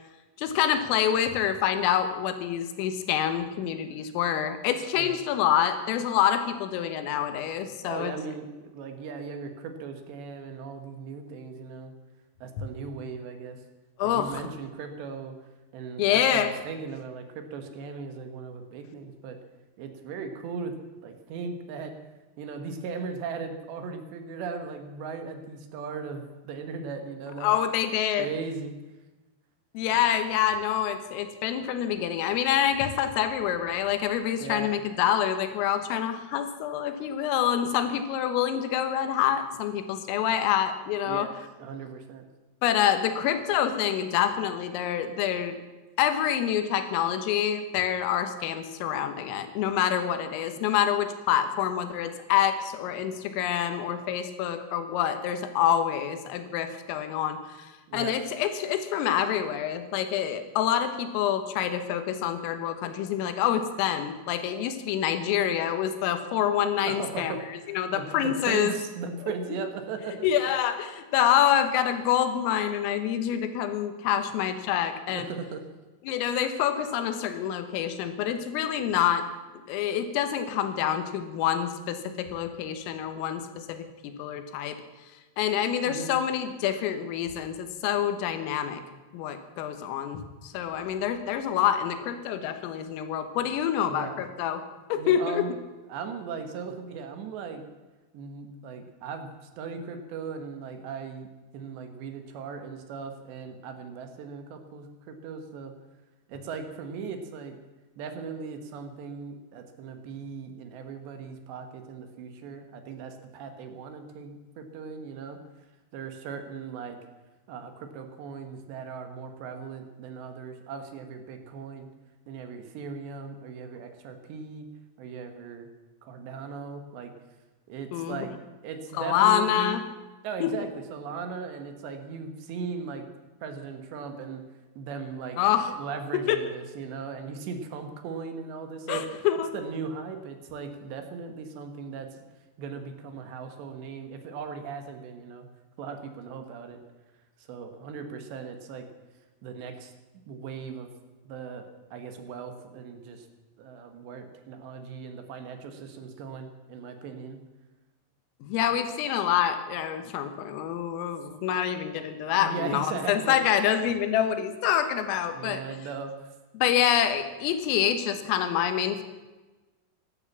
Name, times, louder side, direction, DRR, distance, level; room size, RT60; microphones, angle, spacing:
voice 1, 0.4-8.1 14.0-14.4 16.0-16.5 27.4-28.3 29.8-41.3 42.6-45.6 46.0-67.4 67.7-68.8 70.2-75.3 76.1-79.3 79.7-84.8 85.4-88.8 89.1-94.6 94.9-95.5 127.9-128.3 129.0-129.8 130.4-130.5 135.4-135.7 136.3-136.4 138.9-139.5 158.4-165.6 166.6-169.0, left 10 dB, 90° left, 9 dB, 3.8 m, -26 dB
voice 2, 7.8-11.9 12.4-13.6 14.0-15.4 15.7-19.4 19.8-20.7 21.0-21.9 22.4-27.5 28.2-28.7 34.4-34.7 41.1-41.3 41.6-42.2 57.9-58.1 66.8-70.5 75.1-75.6 85.9-86.1 93.9-94.1 94.9-95.6 95.9-97.6 98.1-105.7 106.3-107.6 108.0-115.4 115.9-117.0 117.5-121.9 122.3-124.6 125.0-125.7 126.0-127.1 127.7-128.3 128.6-129.8 130.2-133.0 133.4-134.4 134.8-135.4 135.7-139.0 139.5-142.2 142.6-145.5 145.8-146.8 147.4-148.9 149.4-150.9 151.2-153.3 153.6-157.4 162.4-163.4 165.3-166.3, right 5 dB, 70° right, 6 dB, 3.3 m, -38 dB
15.5 x 12.5 x 7.3 m, 1.2 s
omnidirectional pair, 5.8 m